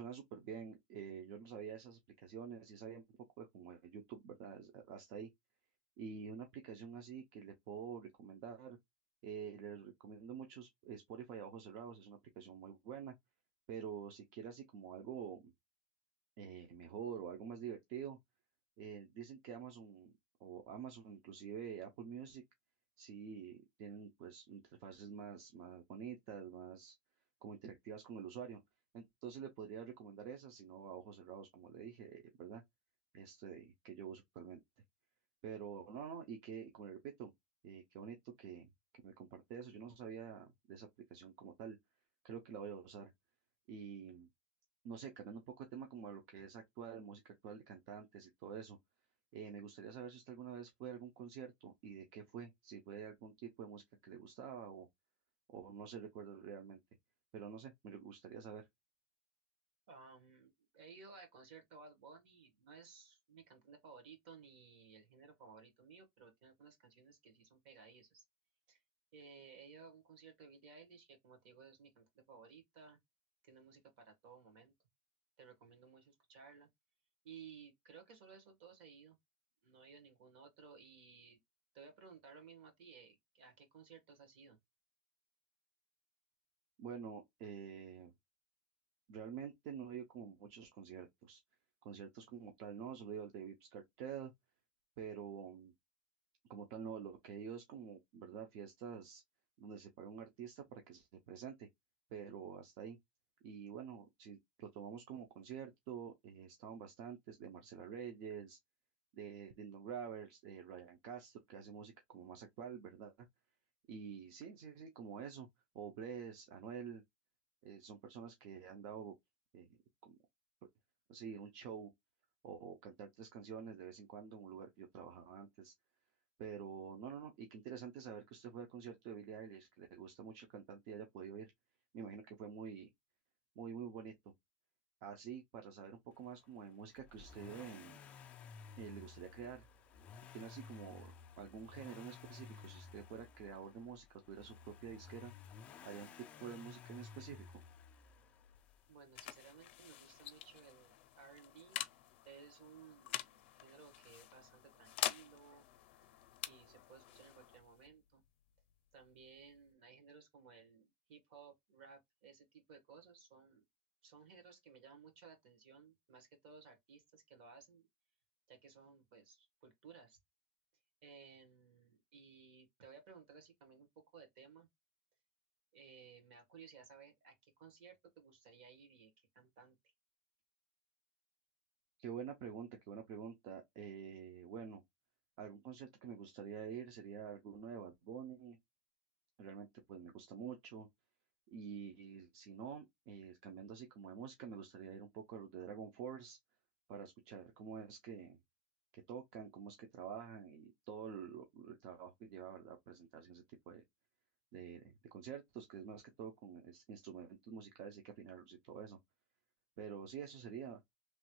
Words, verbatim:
Suena súper bien. Eh, yo no sabía de esas aplicaciones, sí sabía un poco de como de YouTube, ¿verdad? Es- Hasta ahí. Y una aplicación así que le puedo recomendar, eh, le recomiendo mucho Sp- Spotify a ojos cerrados, es una aplicación muy buena, pero si quiere así como algo eh, mejor o algo más divertido, eh, dicen que Amazon o Amazon, inclusive Apple Music, sí tienen pues interfaces más, más bonitas, más como interactivas con el usuario. Entonces le podría recomendar esas, si no a ojos cerrados, como le dije, ¿verdad? Este que yo uso actualmente. Pero no, no, y que, como le repito, eh, qué bonito que, que me comparte eso. Yo no sabía de esa aplicación como tal. Creo que la voy a usar. Y no sé, cambiando un poco de tema como a lo que es actual, música actual de cantantes y todo eso. Eh, me gustaría saber si usted alguna vez fue a algún concierto y de qué fue, si fue algún tipo de música que le gustaba o, o no se recuerda realmente. Pero no sé, me gustaría saber. Am, he ido al concierto de Bad Bunny, no es mi cantante favorito ni el género favorito mío, pero tiene algunas canciones que sí son pegadizas. Eh, he ido a un concierto de Billie Eilish, que como te digo es mi cantante favorita, tiene música para todo momento, te recomiendo mucho escucharla. Y creo que solo esos dos he ido, no he ido a ningún otro y te voy a preguntar lo mismo a ti, eh, ¿a qué conciertos has ido? Bueno, eh, realmente no he ido como muchos conciertos, conciertos como tal, no, solo he ido al de Vips Cartel, pero um, como tal no, lo que he ido es como, ¿verdad? Fiestas donde se paga un artista para que se presente, pero hasta ahí. Y bueno, si lo tomamos como concierto, eh, estaban bastantes de Marcela Reyes, de Dindon Gravers, de Ryan Castro, que hace música como más actual, ¿verdad? Y sí, sí, sí, como eso, o Bless, Anuel, eh, son personas que han dado eh, como así un show o cantar tres canciones de vez en cuando en un lugar que yo trabajaba antes. Pero no, no, no. Y qué interesante saber que usted fue al concierto de Billie Eilish, que le gusta mucho el cantante y haya podido ir. Me imagino que fue muy, muy, muy bonito. Así, para saber un poco más como de música que usted em, eh, le gustaría crear, tiene así como algún género en específico. Si usted fuera creador de música o tuviera su propia disquera, ¿haría un tipo de música en específico? Bueno, sinceramente me gusta mucho el R and B, es un género que es bastante tranquilo y se puede escuchar en cualquier momento. También hay géneros como el hip hop, rap, ese tipo de cosas. Son, son géneros que me llaman mucho la atención, más que todos los artistas que lo hacen, ya que son pues culturas. Em, y te voy a preguntar así cambiando un poco de tema. Eh, me da curiosidad saber a qué concierto te gustaría ir y de qué cantante. Qué buena pregunta, qué buena pregunta. Eh, bueno, algún concierto que me gustaría ir sería alguno de Bad Bunny. Realmente pues me gusta mucho. Y si no, eh, cambiando así como de música, me gustaría ir un poco a los de Dragon Force para escuchar cómo es que, que tocan, cómo es que trabajan y todo lo- el trabajo que lleva, ¿verdad? Presentarse en ese tipo de, de, de conciertos, que es más que todo con es- instrumentos musicales, hay que afinarlos y todo eso. Pero sí, eso sería.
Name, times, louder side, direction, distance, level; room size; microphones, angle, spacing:
voice 1, 0.0-3.0 3.4-5.3 6.0-8.8 9.2-13.1 13.7-15.5 16.4-18.2 18.8-20.1 20.4-22.4 23.0-27.0 27.4-28.6 28.9-32.6 33.1-34.6 35.4-37.3 37.6-38.7 39.0-41.8 42.2-43.1 43.7-44.3 44.8-48.8 49.3-54.9 55.5-56.8 57.3-58.7 86.8-88.1 89.1-91.4 91.8-94.3 95.0-95.7 96.5-99.2 99.6-101.7 102.1-103.0 103.4-108.6 109.1-113.3 113.9-115.5 115.7-117.0 117.6-119.2 119.5-119.7 120.0-120.2 121.1-121.9 122.4-125.7 126.4-131.5 131.9-132.9 133.6-134.3 135.0-138.0 138.8-139.7 140.3-145.3 145.8-146.1 146.4-147.6 182.0-184.8 185.4-188.6 189.4-190.9 191.5-196.4 196.9-198.4 198.9-203.8 204.5-209.0 209.8-210.8, right 7 dB, 45° right, 0.5 m, -48 dB
voice 2, 59.9-68.2 68.7-68.8 69.1-73.0 73.4-74.7 75.4-76.7 77.2-79.2 79.6-81.4 81.7-84.6 148.9-151.8 152.2-153.2 153.5-155.6 156.5-158.2 158.9-163.6 164.0-167.9 168.5-170.2 171.0-174.7 175.7-179.8, right 5 dB, 65° right, 1.3 m, -58 dB
Accelerating revving vroom, 137.0-148.9 150.2-150.3, left 6 dB, 25° left, 0.4 m, -56 dB
sound 1, 148.4-159.7, left 13 dB, 85° left, 0.4 m, -47 dB
3.0 x 2.3 x 2.9 m
supercardioid pair, 180°, 6 cm